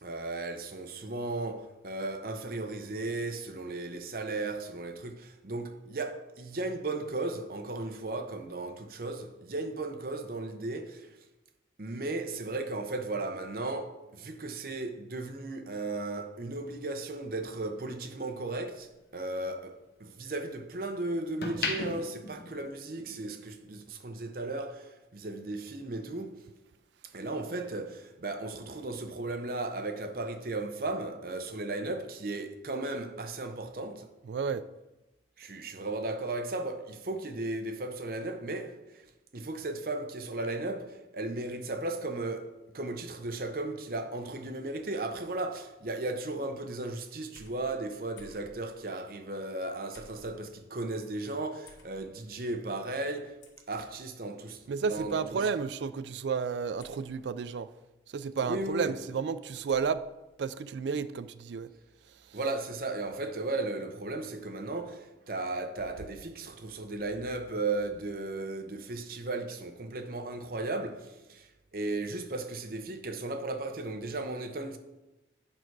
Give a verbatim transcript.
Euh, elles sont souvent euh, infériorisées selon les, les salaires, selon les trucs. Donc il y a, y a une bonne cause, encore une fois, comme dans toute chose, il y a une bonne cause dans l'idée. Mais c'est vrai qu'en fait, voilà, maintenant, vu que c'est devenu un, une obligation d'être politiquement correct, euh, vis-à-vis de plein de, de métiers, hein, c'est pas que la musique, c'est ce, que je, ce qu'on disait tout à l'heure, vis-à-vis des films et tout. Et là, en fait, bah, on se retrouve dans ce problème-là avec la parité homme-femme euh, sur les line-up, qui est quand même assez importante. Ouais, ouais. Je, je suis vraiment d'accord avec ça. Bon, il faut qu'il y ait des, des femmes sur les line-up, mais il faut que cette femme qui est sur la line-up, elle mérite sa place comme, euh, comme au titre de chaque homme qu'il a entre guillemets mérité. Après, voilà, il y, y a toujours un peu des injustices, tu vois, des fois des acteurs qui arrivent euh, à un certain stade parce qu'ils connaissent des gens, euh, D J est pareil, artiste en tous. Mais ça, dans, c'est pas un problème, je trouve que tu sois introduit par des gens. Ça, c'est pas oui, un problème, oui. C'est vraiment que tu sois là parce que tu le mérites, comme tu dis, ouais. Voilà, c'est ça. Et en fait, ouais, le, le problème, c'est que maintenant, t'as, t'as, t'as des filles qui se retrouvent sur des line-up euh, de, de festivals qui sont complètement incroyables. Et juste parce que c'est des filles, qu'elles sont là pour la parité. Donc déjà, moi, en étant une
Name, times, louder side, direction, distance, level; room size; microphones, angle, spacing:
voice 1, 0.0-11.2 11.8-26.4 27.1-34.1 35.4-39.1 39.3-53.4 53.7-55.5 58.4-59.0 62.3-74.8, right 2 dB, 50° right, 0.8 m, -36 dB
sound 1, 16.6-18.9 19.3-20.7 21.2-23.3 23.6-23.9, left 3 dB, 60° left, 1.2 m, -38 dB
voice 2, 34.3-34.6 54.7-57.7 58.1-60.0 60.4-61.7 62.3-62.4, right 6 dB, 75° right, 0.3 m, -32 dB
sound 2, 47.3-47.6 48.2-48.5 49.9-50.2 51.7-51.9 53.4-53.6 54.9-55.2 56.8-57.1 58.4-58.6 59.7-59.9, left 2 dB, 85° left, 1.8 m, -54 dB
8.8 x 5.9 x 4.6 m
head